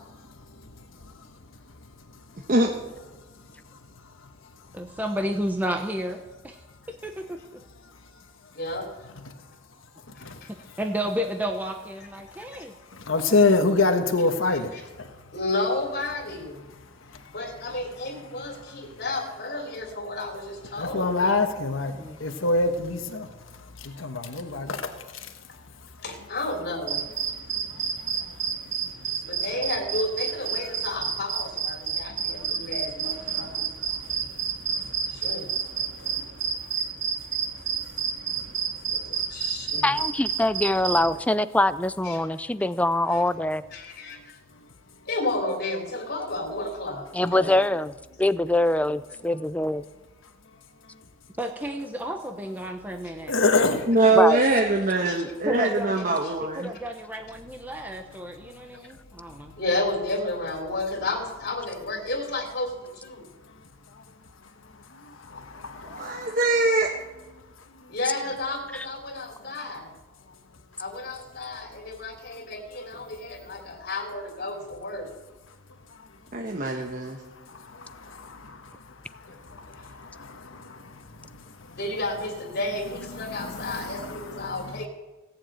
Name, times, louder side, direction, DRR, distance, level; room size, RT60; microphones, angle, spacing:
voice 1, 0.3-1.4 1.8-1.9 2.3-2.5 3.7-4.3 4.7-5.0 10.1-10.8 12.2-15.3 16.8-17.3 18.3-19.0 20.6-25.9 27.3-29.0 30.5-30.9 31.8-32.6 33.3-34.3 35.1-35.2 36.6-36.8 37.8-38.3 39.1-39.2 44.1-44.2 44.5-44.7 50.8-51.0 53.3-53.9 58.4-58.9 59.4-59.5 63.2-66.4 67.7-68.0 69.4-70.0 70.2-70.4 72.3-72.4 75.5-75.6 75.9-76.1 76.5-81.8 83.1-84.9, left 3 dB, 85° left, 5 dB, 1.3 m, -30 dB
voice 2, 4.7-6.2 6.4-6.6 7.0-7.6 10.8-12.7 13.2-13.4 22.0-22.2 51.4-53.3 55.5-59.5, equal, 10° right, 4 dB, 0.9 m, -32 dB
voice 3, 10.2-10.5 15.3-16.6 17.3-21.3 26.0-27.0 29.2-33.7 35.1-35.5 38.8-39.9 42.0-42.2 43.1-43.2 43.7-44.4 45.1-47.5 55.0-55.2 56.2-56.3 59.6-63.2 67.9-69.9 70.8-75.1 79.3-79.4 81.8-84.9, left 2 dB, 55° left, 1 dB, 3.2 m, -32 dB
sound 1, 26.9-41.2, right 6 dB, 70° right, 2.0 m, -30 dB
voice 4, 39.8-43.6 47.1-49.8 54.2-54.4 68.7-68.9, left 1 dB, 5° left, 13 dB, 0.4 m, -23 dB
voice 5, 53.9-56.7 65.9-66.9 76.3-77.2, right 2 dB, 45° right, 1 dB, 1.3 m, -22 dB
17.5 x 7.3 x 9.0 m, 1.1 s
head